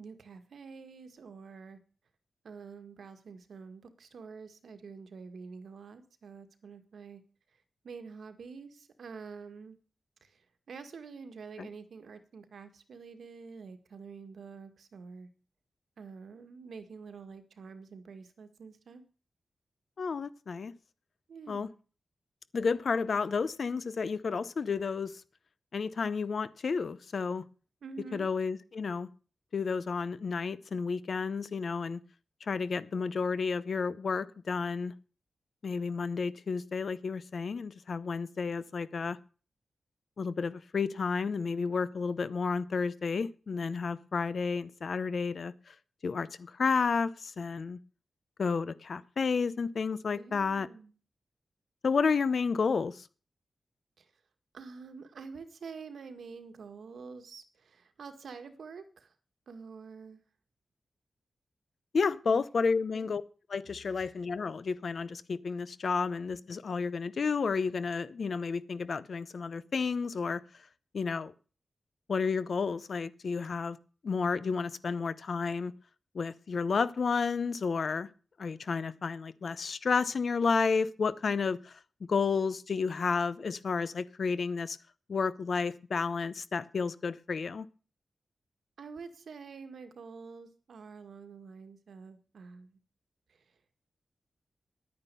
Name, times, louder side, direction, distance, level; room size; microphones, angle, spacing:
voice 1, 0.0-1.8 2.4-7.2 7.8-9.8 10.2-15.3 16.0-19.0 21.3-21.7 27.8-28.3 50.1-50.9 54.0-54.1 54.5-59.1 59.5-60.2 62.3-62.4 62.9-63.1 64.0-64.1 88.8-92.8 93.3-93.4, right 5 dB, 75° right, 1.8 m, -47 dB
voice 2, 20.0-20.7 21.5-21.7 22.5-25.2 25.7-27.4 28.1-29.1 29.5-32.0 32.4-34.9 35.6-39.2 40.2-45.7 46.0-47.8 48.4-50.7 51.8-53.1 61.9-63.2 63.5-70.4 70.9-71.3 72.1-73.8 74.0-75.7 76.1-78.1 78.4-81.8 82.1-84.8 85.1-87.7, left 5 dB, 50° left, 0.7 m, -31 dB
11.0 x 9.6 x 6.8 m
wide cardioid pair, 180°, 0 cm